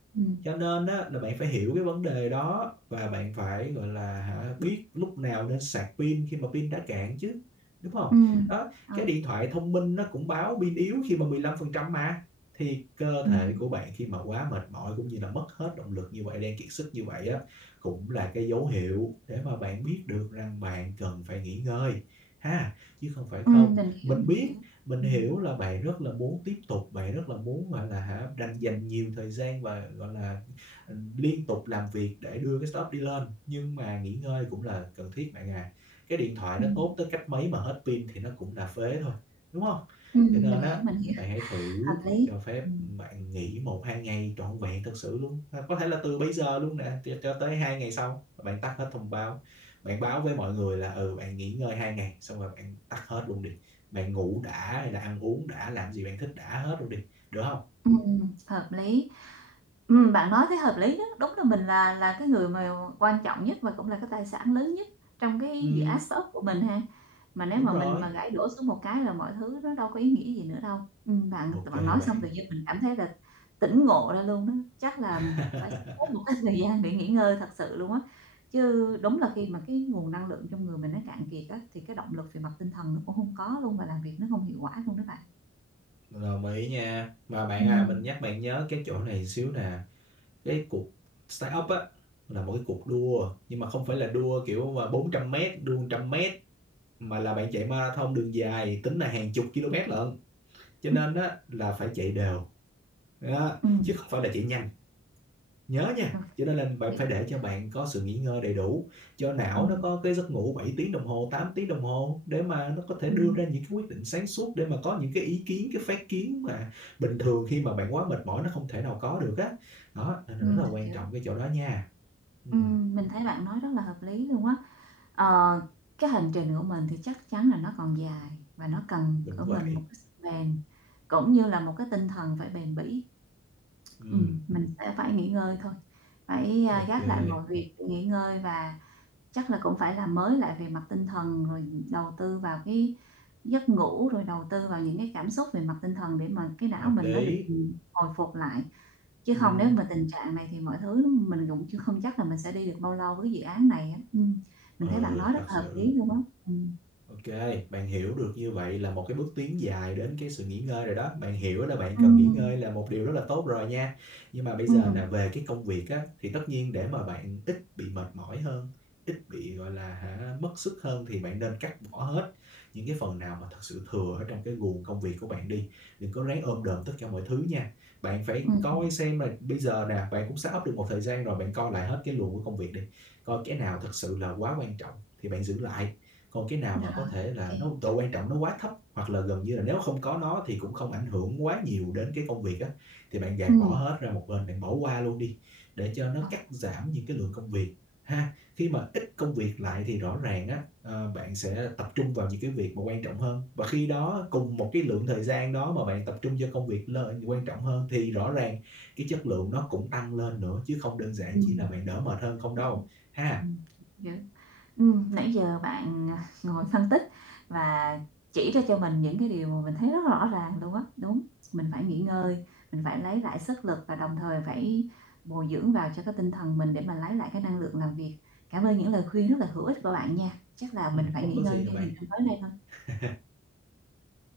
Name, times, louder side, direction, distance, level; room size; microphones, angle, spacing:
voice 1, 0.4-7.4 7.8-8.1 8.5-8.6 8.9-12.2 12.5-23.7 24.0-24.5 24.9-39.1 39.5-40.8 41.2-42.0 42.3-48.2 48.4-57.0 57.3-57.6 65.6-66.0 67.5-68.1 71.5-72.3 75.1-75.9 86.1-89.8 90.4-90.8 91.3-91.9 92.3-96.4 97.0-100.1 100.5-102.5 103.2-103.6 103.9-104.7 105.7-121.8 122.4-122.7 129.2-129.8 134.0-134.3 136.7-137.4 146.8-147.4 149.3-149.7 154.8-155.9 157.2-168.7 169.3-185.0 185.2-188.7 188.9-196.2 196.5-197.7 198.1-201.7 202.0-212.8 213.1-213.4 230.9-231.9 232.7-233.1, equal, 35° right, 4.0 m, -31 dB
voice 2, 8.1-8.5 8.9-9.1 13.2-13.6 23.5-24.6 25.0-25.3 36.6-36.9 40.1-42.3 42.6-42.9 57.9-59.5 59.9-64.8 65.2-66.8 67.4-73.1 73.6-75.7 76.0-81.6 81.9-85.3 87.6-88.0 100.9-101.0 103.6-103.9 106.1-106.2 106.9-107.0 109.6-109.8 113.1-113.4 120.4-121.1 122.5-125.6 126.0-129.8 130.2-130.6 131.1-133.0 134.1-135.8 136.3-138.7 139.3-142.9 143.4-148.9 149.2-156.7 162.0-162.5 164.7-165.1 178.4-178.9 186.7-187.1 187.5-187.7 193.5-193.8 196.2-196.3 211.3-211.7 213.4-213.6 214.0-218.0 218.3-221.2 221.5-222.4 222.7-228.1 228.5-232.5, right 3 dB, 80° right, 0.8 m, -27 dB
9.5 x 6.9 x 2.3 m
head